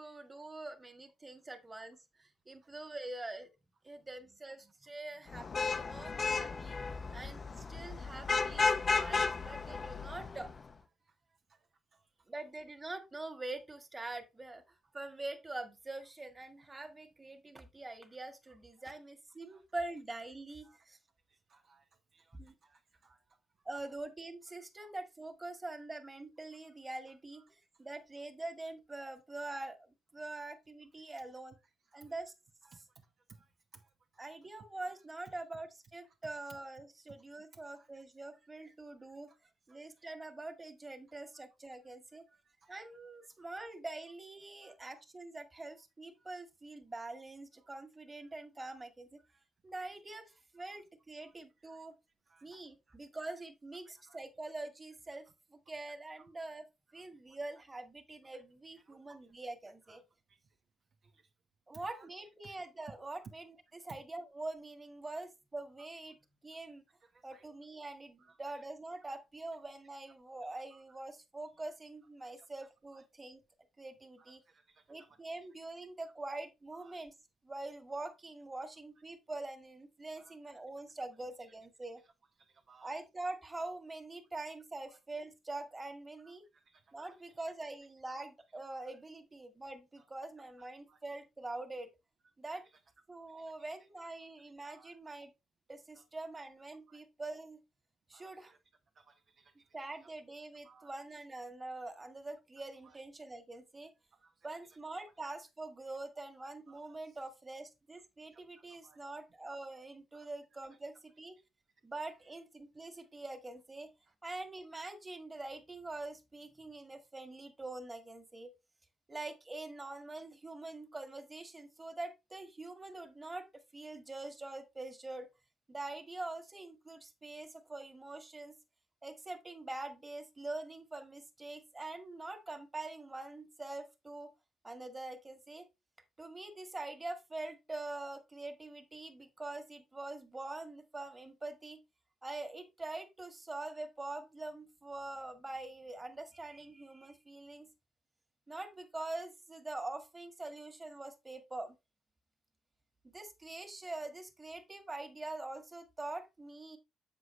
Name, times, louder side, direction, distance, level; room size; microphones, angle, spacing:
voice 1, 0.0-3.5 3.8-6.8 7.1-10.5 12.3-21.0 22.4-22.6 23.7-29.9 30.1-31.6 31.9-32.3 32.7-32.8 34.2-39.3 39.7-42.3 42.7-49.2 49.6-52.0 52.4-60.0 61.7-66.2 66.4-66.8 67.2-73.4 73.8-74.4 74.9-77.1 77.4-82.0 82.8-86.5 86.9-91.9 92.4-92.6 93.1-95.3 95.7-97.6 98.1-98.5 99.7-103.9 104.4-111.4 111.8-113.9 114.2-118.5 119.1-125.3 125.7-128.6 129.0-134.3 134.6-135.7 136.2-141.8 142.2-147.7 148.5-151.8 153.0-156.8, right 2 dB, 20° right, 1.9 m, -44 dB
Vehicle horn car horn honking / Traffic noise roadway noise, 5.3-10.6, left 4 dB, 35° left, 0.7 m, -34 dB
voice 2, 21.5-21.9 22.1-22.4 22.6-23.2 24.8-24.9 31.9-32.1 32.7-32.8 33.3-34.2 37.7-37.9 39.7-40.1 42.3-42.7 44.6-44.7 48.7-48.8 49.3-49.4 50.6-50.8 51.2-51.3 51.7-51.8 52.3-52.6 54.1-54.2 56.2-56.3 56.9-57.0 58.3-58.4 58.9-59.2 59.9-60.0 60.3-60.4 61.0-61.2 61.7-61.8 62.4-62.5 65.8-65.9 67.1-67.4 68.3-68.4 70.7-70.8 72.9-73.0 74.2-75.1 76.7-77.0 80.2-80.3 82.4-82.9 86.5-87.0 88.9-89.0 90.9-91.0 93.3-93.5 94.7-95.0 96.9-97.0 98.1-98.3 98.9-99.7 100.6-100.9 102.8-103.0 104.2-104.3 106.7-106.9 108.7-109.0 110.1-110.3, right 4 dB, 55° right, 1.2 m, -64 dB
7.8 x 7.0 x 3.2 m
cardioid pair, 90°, 0 cm